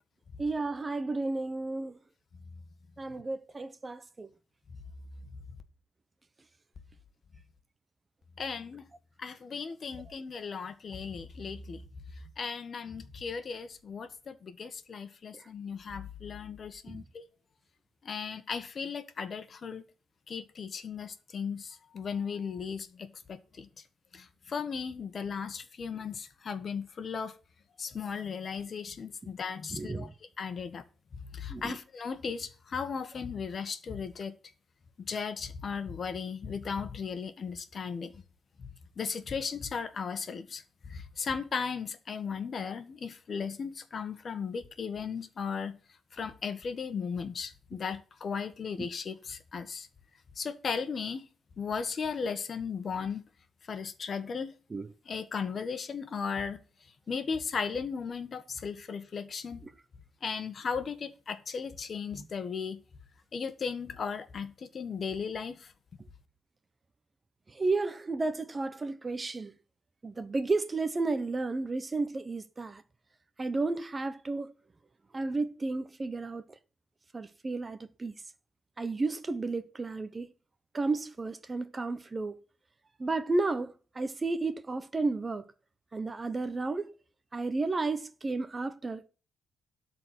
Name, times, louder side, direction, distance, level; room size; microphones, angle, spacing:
voice 1, 0.4-2.0 3.0-4.3 29.7-30.1 31.5-31.8 48.8-48.9 54.7-54.9 62.1-62.3 67.5-69.5 70.0-72.8 73.4-74.5 75.1-76.4 77.1-78.1 78.8-80.3 80.7-82.3 83.0-85.4 85.9-86.9 87.3-89.1, right 3 dB, 25° right, 0.9 m, -32 dB
voice 2, 8.4-8.8 9.2-11.8 12.4-17.3 18.0-19.8 20.3-23.7 24.1-27.3 27.8-30.1 30.4-30.8 31.1-34.3 35.0-38.2 38.6-38.7 39.0-45.8 46.1-49.9 50.4-51.3 51.6-53.2 53.7-54.5 55.0-56.6 57.1-59.6 60.2-62.8 63.3-65.7, left 6 dB, 45° left, 1.5 m, -36 dB
12.5 x 4.5 x 7.7 m
cardioid pair, 125°, 0 cm